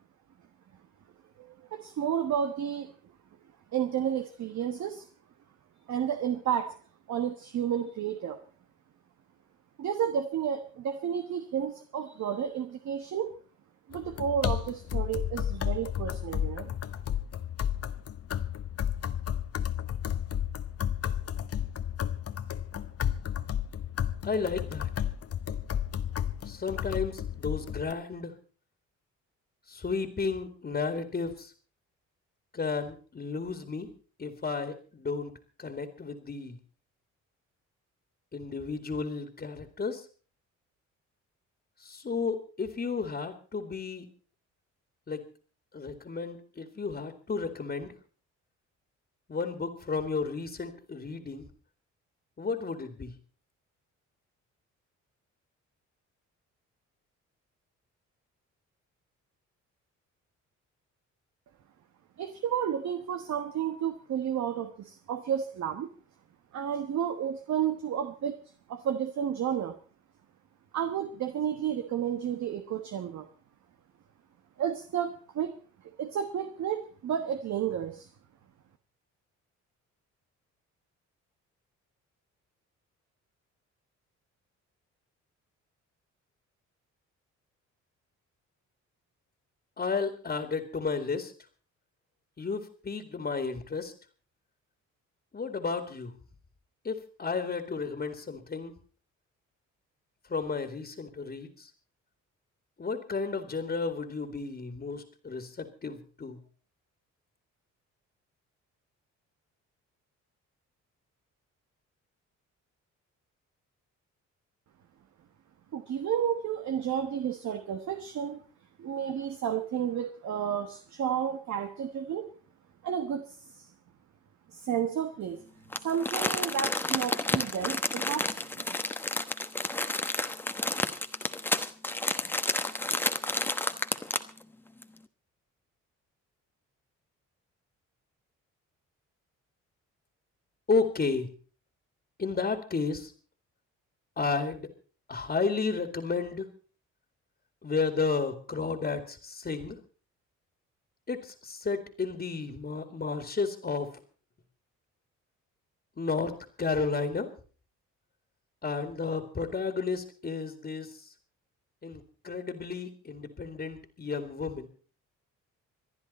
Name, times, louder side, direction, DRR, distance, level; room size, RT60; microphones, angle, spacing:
voice 1, 1.4-2.9 3.7-5.1 5.9-6.7 7.1-8.4 9.8-13.3 13.9-16.7 62.2-65.9 66.5-68.4 68.7-69.8 70.7-73.3 74.6-75.5 75.8-78.1 115.7-118.4 118.8-122.2 122.8-123.7 124.5-125.4 125.8-128.8, right 9 dB, 65° right, 8 dB, 1.2 m, -31 dB
sound 1, 13.9-27.9, left 9 dB, 50° left, 1.0 m, -32 dB
voice 2, 24.2-24.9 26.4-28.3 29.7-31.5 32.5-33.9 34.2-36.6 38.3-40.1 41.8-44.1 45.1-45.2 45.7-47.9 49.3-51.5 52.4-53.2 89.8-91.3 92.4-93.9 95.3-96.1 96.8-98.7 100.3-101.7 102.8-106.4 140.7-141.3 142.2-143.1 144.2-144.7 145.1-146.5 147.6-149.8 151.1-154.0 156.0-157.3 158.6-161.1 161.8-164.7, left 4 dB, 30° left, 7 dB, 2.1 m, -32 dB
Crumpling crinkling, 125.7-134.4 134.8-134.9, left 1 dB, 5° left, 1.0 m, -30 dB
26.5 x 10.5 x 4.2 m, 0.41 s
cardioid pair, 90°, 30 cm